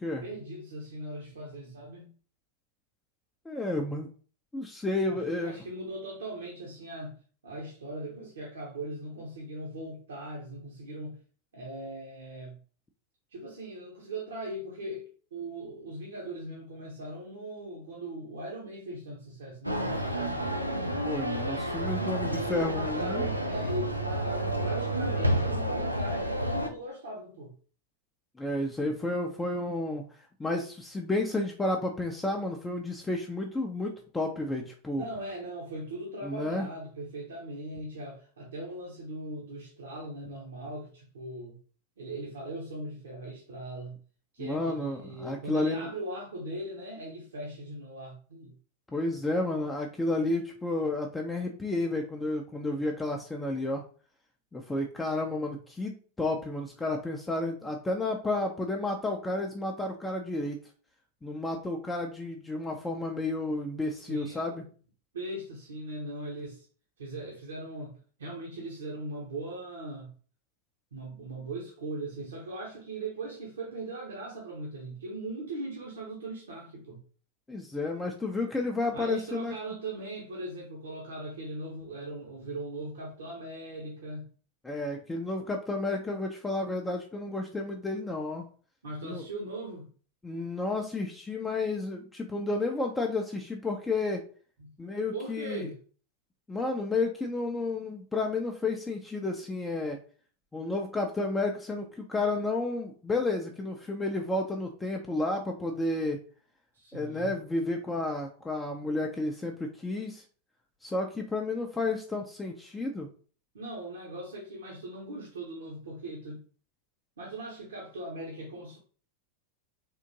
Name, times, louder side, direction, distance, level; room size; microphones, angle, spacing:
voice 1, 0.2-2.1 5.1-7.2 7.4-11.2 11.5-12.6 13.3-20.4 22.2-27.5 35.0-41.6 42.0-44.0 44.3-48.5 63.9-64.7 65.1-66.6 67.0-70.1 70.9-77.0 78.9-84.3 88.8-89.9 94.6-94.7 95.1-95.8 106.7-107.4 113.5-116.4 117.2-118.8, right 1 dB, 65° right, 0.8 m, -39 dB
voice 2, 3.5-4.1 4.5-5.6 21.0-23.3 28.4-30.1 30.4-35.0 36.2-36.7 44.4-45.9 48.9-53.8 54.5-60.6 61.2-64.6 77.5-79.5 84.6-88.5 89.0-89.2 90.2-94.2 94.8-95.7 96.5-100.0 100.5-106.2 106.9-110.2 110.8-113.1, left 2 dB, 10° left, 0.5 m, -31 dB
sound 1, 19.6-26.7, right 1 dB, 90° right, 0.4 m, -30 dB
3.6 x 2.5 x 2.8 m
figure-of-eight pair, 90°, 0 cm